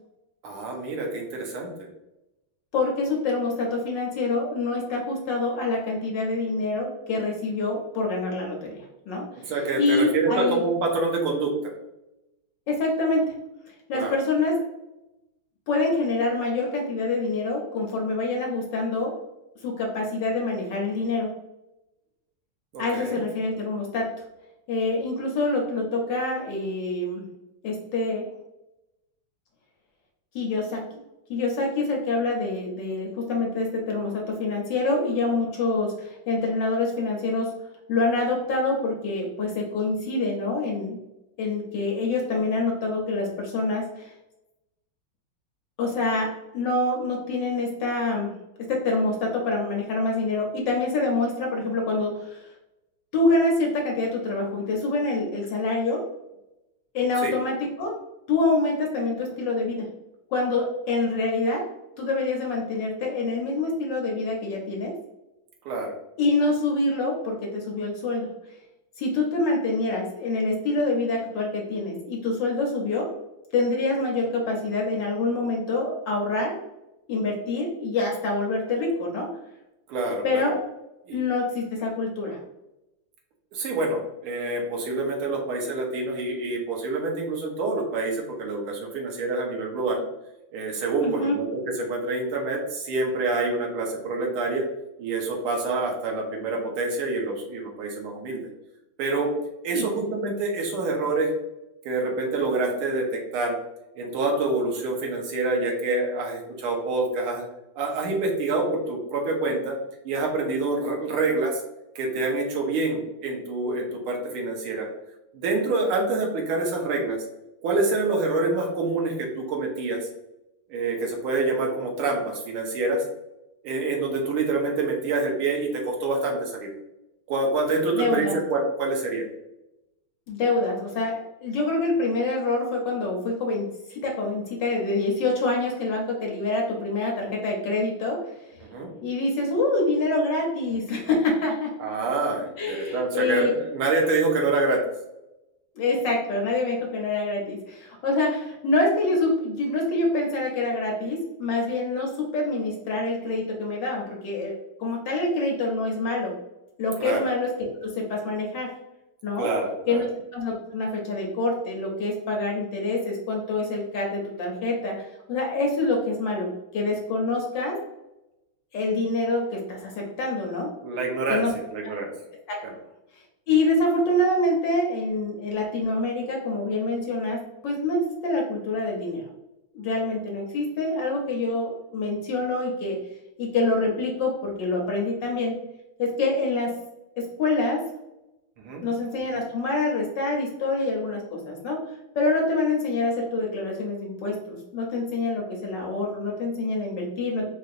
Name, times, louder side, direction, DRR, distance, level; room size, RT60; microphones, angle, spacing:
voice 1, 0.4-1.9 9.3-11.5 13.9-14.2 22.7-23.2 57.2-57.4 65.7-65.9 79.9-80.4 81.1-81.2 83.5-90.0 90.5-94.7 95.0-98.5 99.0-99.3 99.6-101.3 101.9-103.6 104.0-107.4 107.8-109.8 110.1-111.6 112.0-114.9 115.3-117.2 117.6-120.0 120.7-123.0 123.6-126.7 127.3-129.2 138.6-138.9 141.8-144.8 157.0-157.2 159.4-160.0 170.8-172.1 188.6-188.8, right 3 dB, 90° right, 0 dB, 1.7 m, -26 dB
voice 2, 2.7-9.5 9.8-10.7 12.7-13.3 13.9-14.6 15.7-19.1 19.6-21.3 22.8-24.1 24.7-27.3 27.6-28.3 30.3-30.8 31.3-37.5 37.9-41.0 41.4-44.1 45.8-46.3 46.5-48.3 48.7-52.5 53.1-56.0 56.9-57.9 58.3-59.9 60.3-61.6 62.0-64.9 66.2-68.3 69.0-73.1 73.5-76.6 77.1-79.3 80.2-80.6 81.1-82.4 91.0-91.4 99.7-99.9 127.9-128.4 130.3-138.2 139.0-141.7 142.6-143.5 145.7-156.3 156.8-158.7 159.2-159.5 159.9-160.0 160.3-166.5 166.7-167.8 168.7-170.7 171.3-171.5 172.5-172.6 173.5-179.2 179.7-183.0 183.4-185.6 186.0-186.7 187.2-187.8 188.8-191.8 192.1-197.5, left 2 dB, 65° left, 0 dB, 1.3 m, -26 dB
4.8 x 2.8 x 2.5 m, 0.91 s
omnidirectional pair, 2.3 m